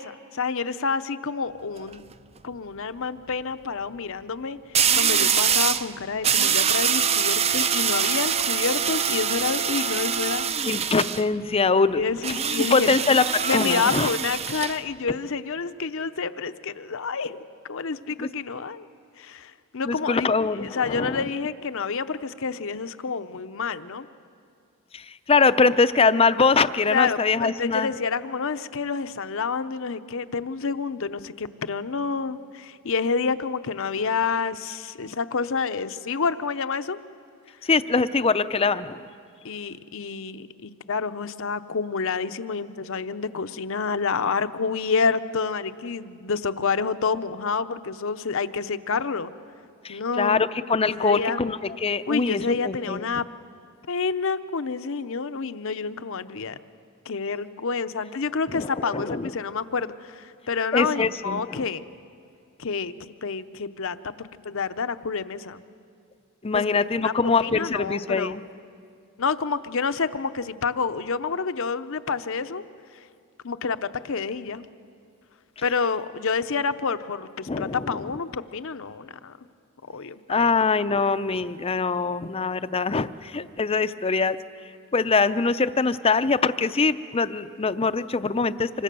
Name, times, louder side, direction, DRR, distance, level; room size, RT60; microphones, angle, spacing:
voice 1, 0.0-2.0 2.4-4.6 4.9-10.7 12.0-12.9 13.4-17.4 17.7-18.8 19.2-20.3 20.6-24.1 26.9-37.0 39.4-49.3 49.9-50.5 51.0-51.4 52.1-53.3 53.9-56.6 57.1-61.9 62.6-65.6 66.5-67.1 67.4-68.4 69.2-72.6 73.4-74.7 75.6-79.4 79.9-80.5, left 5 dB, 65° left, 12 dB, 0.7 m, -28 dB
sound 1, 1.6-1.9 4.7-5.9 6.2-11.2 12.2-14.8, right 7 dB, 30° right, 0.6 m, -24 dB
voice 2, 10.7-12.0 12.3-14.1 18.2-18.3 19.8-21.2 24.9-27.9 37.6-39.1 49.8-53.0 58.5-59.3 60.7-61.6 66.4-68.4 77.5-78.0 80.3-84.4 84.9-88.8, left 4 dB, 25° left, 13 dB, 0.5 m, -23 dB
26.0 x 24.5 x 6.8 m, 2.3 s
head